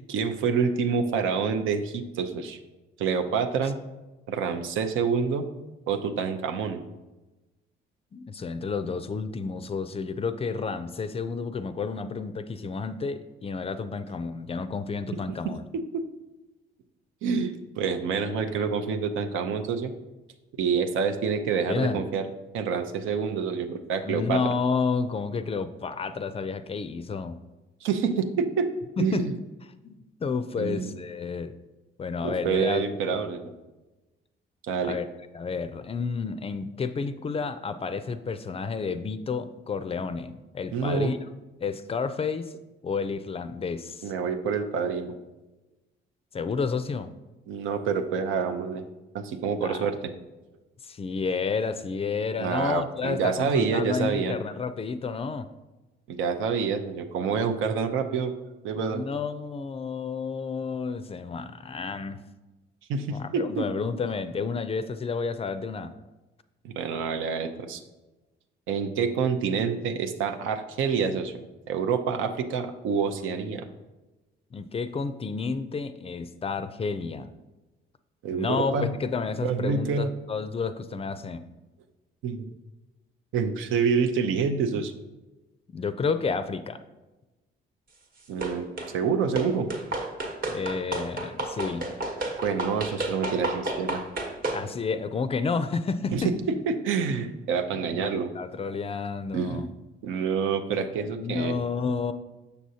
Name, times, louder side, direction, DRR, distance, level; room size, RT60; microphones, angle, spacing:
voice 1, 0.0-2.6 3.0-3.8 4.3-5.5 5.9-6.8 15.7-16.0 17.2-19.9 20.6-22.2 22.5-24.4 27.8-28.7 29.0-29.3 30.6-31.0 32.2-33.5 34.7-35.0 40.7-41.1 44.0-45.1 47.5-48.8 49.1-50.0 52.4-54.4 56.1-58.3 58.6-59.0 62.9-63.7 66.6-67.8 68.7-71.3 71.7-73.7 78.2-78.9 79.4-80.1 82.2-82.5 83.3-84.9 88.3-88.7 88.9-89.7 92.4-94.0 96.1-96.2 96.7-98.3 99.3-99.7 100.0-101.5, right 6 dB, 85° right, 6 dB, 0.6 m, -27 dB
voice 2, 8.1-15.7 21.7-22.0 24.0-27.4 29.0-29.3 29.8-31.6 32.0-32.8 34.8-35.1 35.3-41.2 41.6-42.5 42.8-44.1 46.3-47.1 49.6-49.9 50.8-55.5 58.7-62.2 63.1-65.9 74.5-77.3 78.3-81.5 85.7-86.8 90.4-91.9 94.5-96.3 97.7-99.7 101.1-102.1, left 5 dB, 30° left, 11 dB, 0.4 m, -30 dB
sound 1, 88.4-88.9 89.4-94.6, right 2 dB, 50° right, 1.1 m, -31 dB
6.7 x 6.2 x 2.7 m, 1.1 s
cardioid pair, 90°, 20 cm